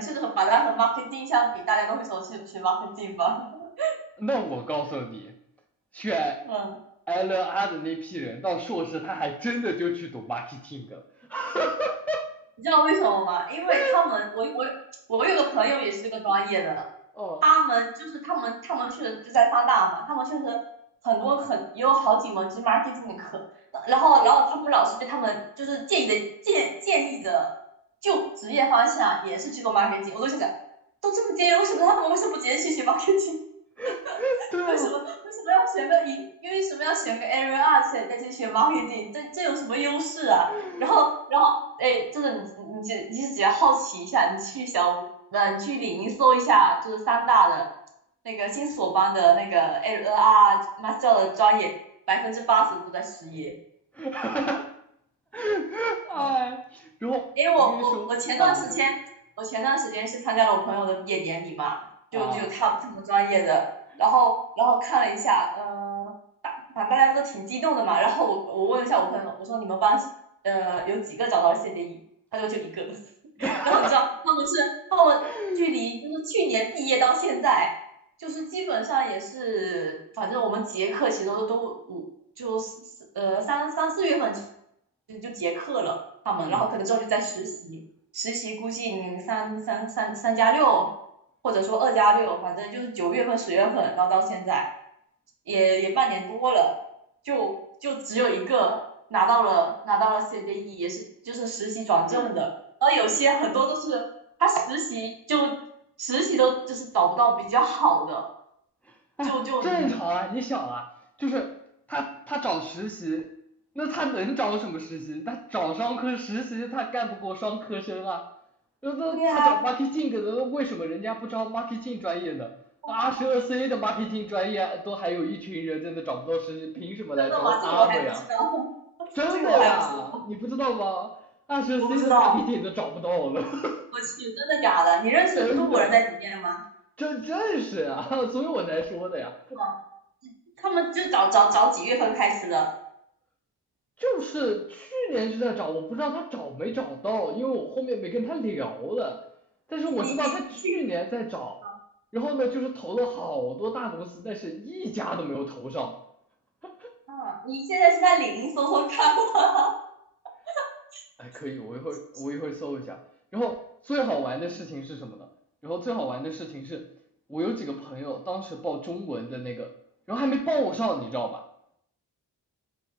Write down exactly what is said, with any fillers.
是什么把它和 marketing 相比，大家都会说是学 marketing 吧？那我告诉你，选 L R 的那批人到硕士，他还真的就去读 marketing 了。你知道为什么吗？因为他们，我我我有个朋友也是这个专业的，哦，他们就是他们他们去的就在发大嘛，他们确实很多很也有好几门就是 marketing 的课，然后然后他们老师对他们就是建议的建建议的就职业方向也是去做 marketing， 我都想想，都这么建议，为什么他们为什么不直接去学 marketing？ 对啊，为什么为什么要选个因因为什么要选个 L R 再去学 marketing？ 这这有什么优势啊？然后然后哎，真的你你只你只要好奇一下，你去小呃你去领英搜一下，就是三大的那个新所班的那个 L R master 的专业，百分之八十都在失业。哎，然后因为我我我前段时间我前段时间是参加了我朋友的毕业典礼嘛。就就他他们专业的，然后然后看了一下，嗯、呃，大反大家都挺激动的嘛，然后我我问了一下我朋友，我说你们班呃有几个找到 C D E， 他说就一个，然后你知道他们是他们距离就是去年毕业到现在，就是基本上也是，反正我们结课其实都都五就呃三三四月份就就结课了，他们然后可能之后就在实习，实习估计三三三三加六。或者说二加六，反正就是九月份、十月份，然后到现在，也也半年多了，就就只有一个拿到了拿到了 C D E， 也是就是实习转正的，然后有些很多都是他实习就实习都就是找不到比较好的，就就正常啊，你想啊，就是他他找实习，那他能找什么实习？他找商科实习，他干不过商科生啊。那他找 marketing 的，为什么人家不招 marketing 专业的？二十二 C 的 marketing 专业都还有一群人真的找不到实习，凭什么来招他们呀？真的呀，你不知道吗？二十二 C 的 marketing 都找不到了。我去，真的假的？你认识中国人在里面吗？真真是啊，所以我才说的呀。他们就找找找几月份开始的？就是去年就在找，我不知道他找没找到，因为我后面没跟他聊了。但是我知道他去年在找，然后呢就是投了好多大公司，但是一家都没有投上。啊，你现在是在领英搜搜看吗？哎，可以，我一会儿我一会儿搜一下。然后最好玩的事情是什么呢？然后最好玩的事情是，我有几个朋友当时报中文的那个，然后还没报上，你知道吧？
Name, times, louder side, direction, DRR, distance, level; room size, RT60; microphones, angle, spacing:
voice 1, 0.0-3.4 3.8-4.0 6.5-6.7 12.6-14.7 15.1-16.8 17.4-20.6 21.0-23.4 23.7-27.5 28.0-30.5 31.0-33.4 33.8-34.2 34.7-35.0 35.2-40.5 40.8-41.5 41.8-45.0 45.3-47.7 48.2-51.7 52.1-53.5 57.4-58.9 59.4-61.8 62.1-63.6 64.0-66.1 66.8-70.0 70.4-72.0 72.3-73.0 73.4-75.2 75.6-77.7 78.2-82.0 82.4-82.7 83.2-84.4 85.1-86.0 86.3-87.8 88.1-90.9 91.4-94.7 95.5-96.7 97.3-97.5 97.8-98.8 99.1-102.5 102.8-104.0 104.4-105.5 106.0-108.3 109.3-109.9 119.2-119.5 122.8-122.9 127.2-128.0 128.3-128.7 129.3-129.8 130.1-130.2 131.8-132.3 133.9-136.6 139.6-139.7 140.6-142.7 150.0-150.3 150.6-150.8 151.6-151.7 157.1-159.7 160.5-160.6 160.9-161.0, right 5 dB, 60° right, 3 dB, 0.8 m, -23 dB
voice 2, 4.2-5.3 5.9-6.4 7.1-11.0 11.3-12.3 13.7-14.0 15.5-15.6 17.1-17.4 33.8-34.9 40.5-41.0 53.9-54.7 55.3-57.3 57.6-58.1 58.4-58.8 62.1-62.5 73.4-74.0 75.2-75.8 86.4-86.6 102.1-102.3 103.0-103.3 109.2-110.9 111.2-111.5 111.9-113.3 113.8-118.3 118.8-122.5 122.9-128.2 129.1-131.2 131.5-133.8 135.4-136.0 137.0-139.6 144.0-149.2 149.7-151.6 152.1-156.0 156.6-156.9 161.2-163.0 163.3-163.6 163.8-165.3 165.6-166.8 167.3-169.7 170.1-171.4, right 1 dB, 5° left, 4 dB, 0.4 m, -29 dB
4.3 x 2.7 x 3.3 m, 0.72 s
cardioid pair, 45°, 41 cm